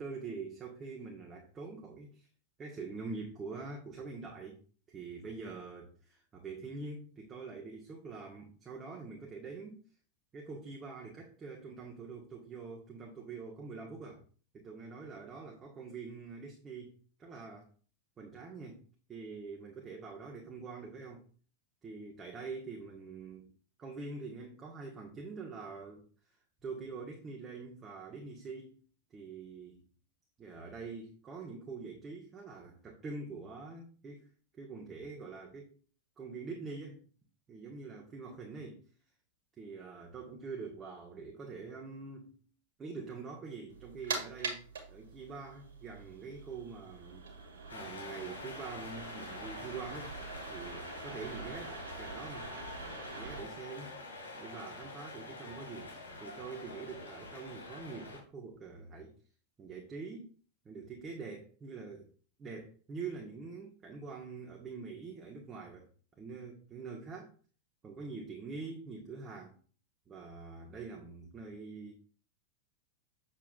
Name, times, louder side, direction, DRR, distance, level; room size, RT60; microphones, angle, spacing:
voice 1, 0.0-2.3 2.6-4.6 4.9-9.8 10.3-14.2 14.5-17.7 18.2-18.8 19.1-21.2 21.8-23.5 23.8-26.0 26.6-28.8 29.1-29.9 30.4-34.3 34.6-35.7 36.2-37.1 37.5-38.9 39.6-42.4 42.8-47.3 47.7-50.2 50.5-52.5 53.1-53.9 54.3-59.1 59.6-60.3 60.6-62.1 62.4-65.9 66.2-67.3 67.8-69.6 70.1-71.9, right 4 dB, 20° right, 0 dB, 1.4 m, -45 dB
sound 1, 43.7-53.4, right 4 dB, 60° right, 1.9 m, -44 dB
sound 2, 47.7-58.2, left 2 dB, 75° left, 2.1 m, -47 dB
7.3 x 7.2 x 2.4 m, 0.40 s
figure-of-eight pair, 90°, 0 cm